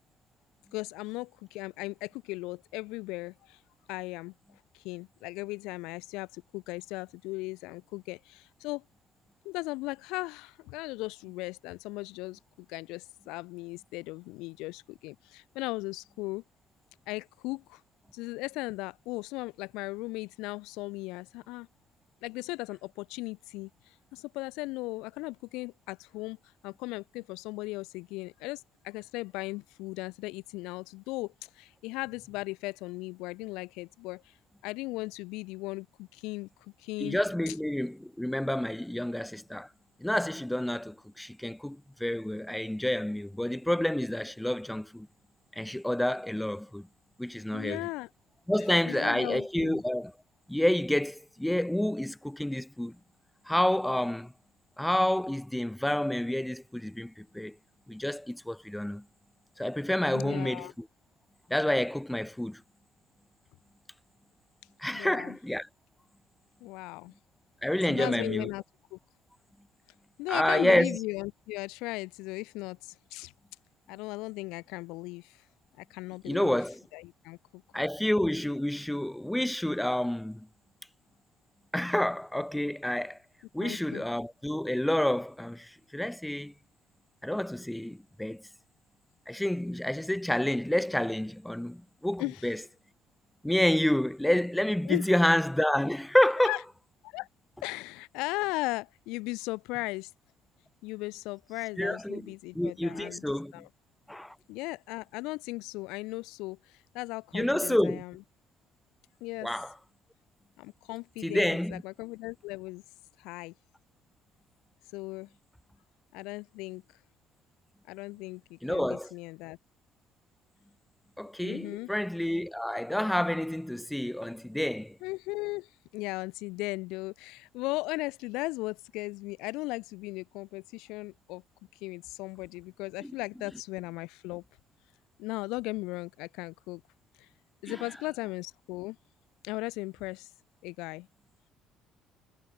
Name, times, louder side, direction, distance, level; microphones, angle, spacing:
voice 1, 0.7-3.6 3.9-4.3 4.7-8.8 9.4-12.4 12.7-16.4 17.1-17.8 18.1-21.7 22.2-37.6 47.5-48.1 48.9-49.8 60.1-60.7 64.9-65.3 66.6-67.1 67.9-68.6 68.9-69.0 70.2-73.3 73.9-75.5 75.8-76.6 76.9-77.4 83.6-84.0 92.2-92.6 94.9-95.1 96.4-96.6 97.0-97.3 97.6-100.1 100.8-103.2 103.5-103.7 104.5-108.1 109.2-109.6 110.6-112.8 113.2-113.5 114.9-115.3 116.1-116.8 117.9-119.6 121.4-121.9 125.0-131.4 131.7-134.4 135.2-136.8 137.1-137.3 137.6-139.0 139.4-140.3 140.6-141.1, left 22 dB, 85° left, 2.2 m, -37 dB
voice 2, 37.0-39.7 40.0-45.1 45.5-46.9 47.2-47.9 48.5-50.1 50.5-52.9 53.5-54.3 54.8-57.5 57.9-59.0 59.6-60.9 61.5-62.6 64.8-65.7 67.6-68.5 70.3-71.0 76.2-76.8 77.7-80.5 81.7-83.2 83.5-86.5 87.2-88.4 89.3-92.6 93.4-96.5 101.8-103.6 104.1-104.3 107.3-108.0 109.4-109.7 111.2-111.8 118.6-119.1 121.2-125.0 133.0-133.1 137.7-137.8, left 1 dB, 5° left, 1.7 m, -29 dB
supercardioid pair, 75°, 0 cm